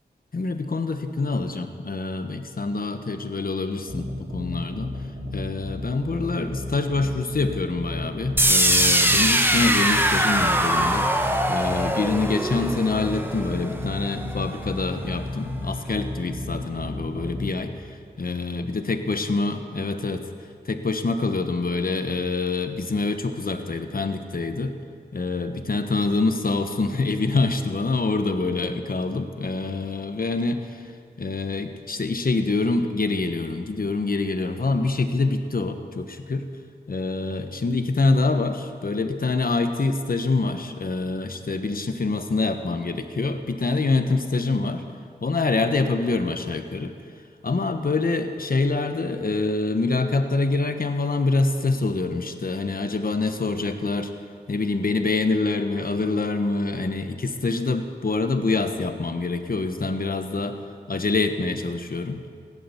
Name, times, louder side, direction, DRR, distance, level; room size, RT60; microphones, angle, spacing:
voice 1, 0.3-4.9 5.3-11.1 11.5-17.7 18.2-20.3 20.6-24.7 25.1-30.8 31.2-36.4 36.9-44.8 45.2-46.9 47.4-54.1 54.5-60.6 60.9-62.2, left 3 dB, 55° left, 7 dB, 1.3 m, -25 dB
sound 1, 3.9-17.5, left 1 dB, 80° right, 4.0 m, -33 dB
sound 2, 8.4-14.3, right 1 dB, 10° right, 1.4 m, -22 dB
16.0 x 11.0 x 7.2 m, 2.1 s
cardioid pair, 45°, 18 cm